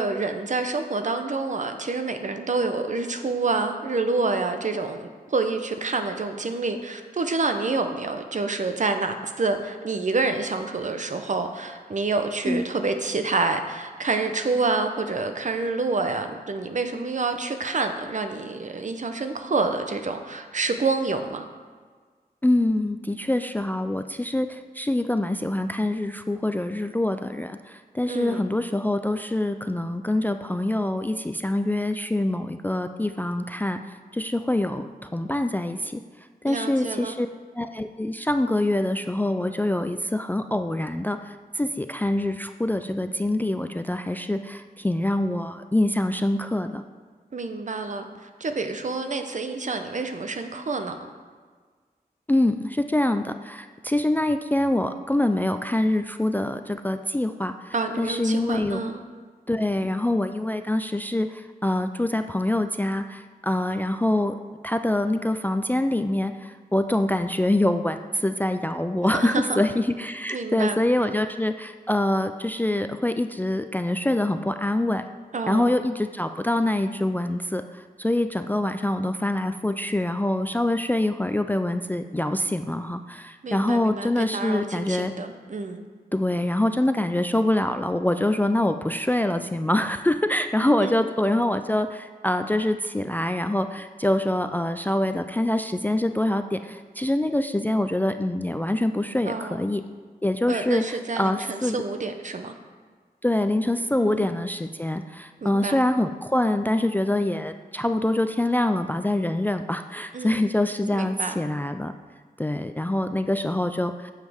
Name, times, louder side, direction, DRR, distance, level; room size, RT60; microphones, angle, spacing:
voice 1, 0.0-21.4 28.1-28.4 36.5-37.2 47.3-51.0 57.7-59.0 69.1-69.6 70.3-71.2 75.3-75.8 83.4-85.9 90.6-91.0 99.3-99.6 100.5-102.5 104.0-104.3 105.4-105.8 110.1-110.4 110.9-111.5, right 3 dB, 50° right, 7 dB, 0.7 m, -28 dB
voice 2, 22.4-36.0 36.4-37.3 37.6-46.8 52.3-58.8 59.5-64.4 64.6-75.0 75.5-85.1 86.1-99.8 100.2-101.8 103.2-111.9 112.4-114.1, left 1 dB, 10° left, 8 dB, 0.3 m, -25 dB
9.2 x 7.4 x 3.5 m, 1.5 s
wide cardioid pair, 85°, 16 cm